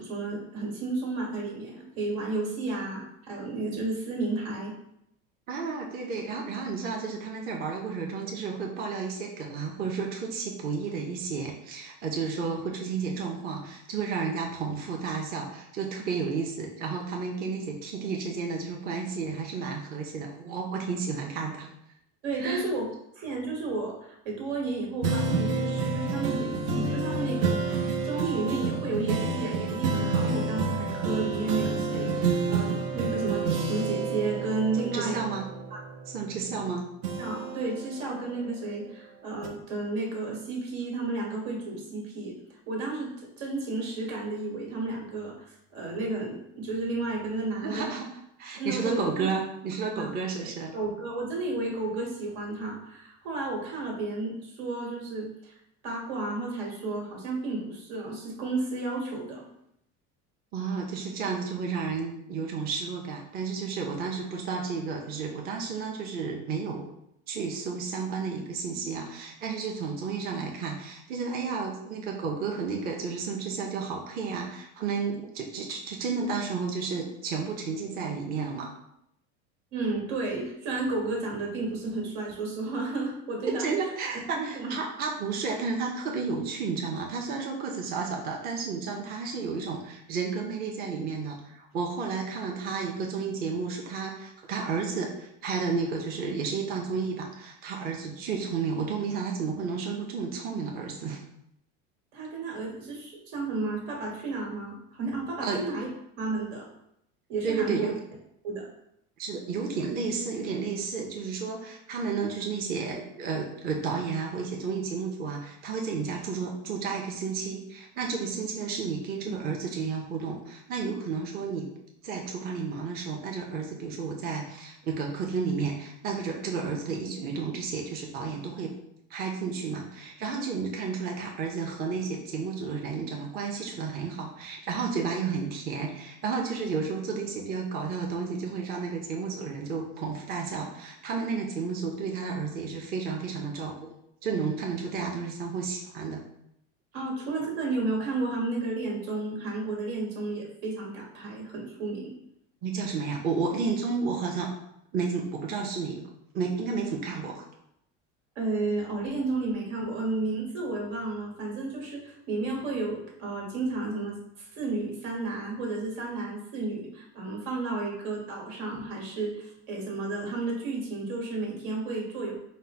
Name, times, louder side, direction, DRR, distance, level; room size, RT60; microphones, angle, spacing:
voice 1, 0.0-4.7 22.2-22.9 23.1-24.0 24.2-35.2 35.7-35.8 37.2-43.1 43.4-47.9 48.6-49.3 50.0-50.1 50.7-55.5 55.8-59.5 79.7-83.7 84.3-84.7 89.5-89.6 102.1-105.9 106.2-106.7 107.3-107.9 108.4-108.7 119.2-119.3 146.9-152.1 158.3-172.4, right 3 dB, 85° right, -1 dB, 1.4 m, -32 dB
voice 2, 5.5-21.7 22.4-22.6 34.8-35.5 36.1-36.9 47.6-48.1 48.4-50.8 60.5-66.9 67.3-78.7 83.5-101.2 105.4-105.6 107.4-107.9 109.2-121.7 122.0-128.8 129.1-143.9 144.2-146.3 152.6-154.5 154.9-156.0 156.3-157.5, right 5 dB, 30° right, 0 dB, 0.6 m, -32 dB
sound 1, 25.0-36.7 37.0-38.9 39.4-39.5, right 4 dB, 65° right, 0.8 m, -29 dB
4.3 x 2.1 x 4.1 m, 0.78 s
cardioid pair, 140°, 31 cm